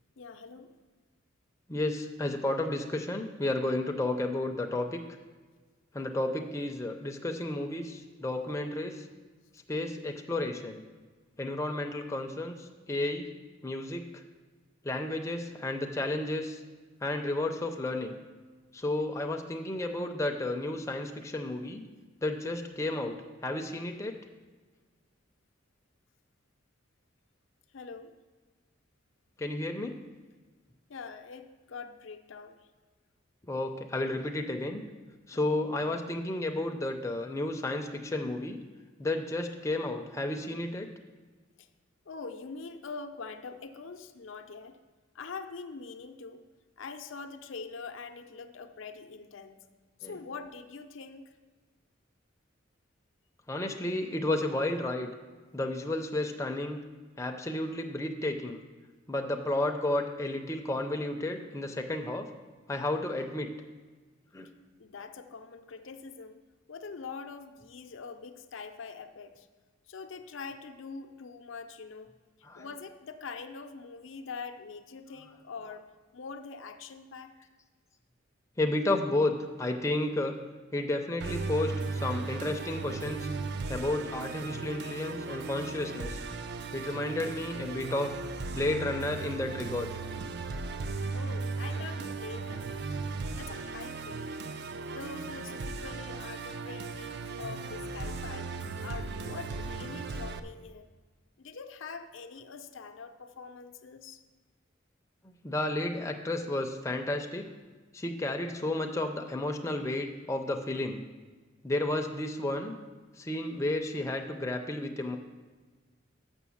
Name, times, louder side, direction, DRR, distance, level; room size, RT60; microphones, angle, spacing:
voice 1, 0.2-0.7 27.7-28.1 30.9-32.7 41.6-41.7 42.1-44.8 45.1-46.4 46.8-49.6 50.0-51.3 64.8-66.4 66.7-69.5 69.9-72.2 72.6-77.4 91.1-92.9 93.3-94.4 94.9-98.5 98.8-100.9 101.4-104.2, left 4 dB, 75° left, 8 dB, 0.6 m, -44 dB
voice 2, 1.7-5.0 5.9-9.1 9.7-10.8 11.4-13.3 13.6-14.2 14.8-16.6 17.0-18.1 18.7-21.8 22.2-23.2 23.4-24.1 29.4-30.0 33.5-34.8 35.3-38.6 39.0-40.9 50.0-50.2 53.5-55.1 55.5-56.8 57.2-58.6 59.1-62.3 62.7-63.5 64.3-64.5 72.4-72.7 78.6-79.3 79.6-80.4 80.7-83.3 83.7-86.2 86.7-88.1 88.5-89.9 105.2-107.5 107.9-111.0 111.6-112.7 113.2-115.2, left 2 dB, 15° left, 3 dB, 0.5 m, -32 dB
Musical instrument, 81.2-100.4, right 4 dB, 55° right, 0.4 m, -37 dB
6.4 x 6.1 x 7.0 m, 1.4 s
head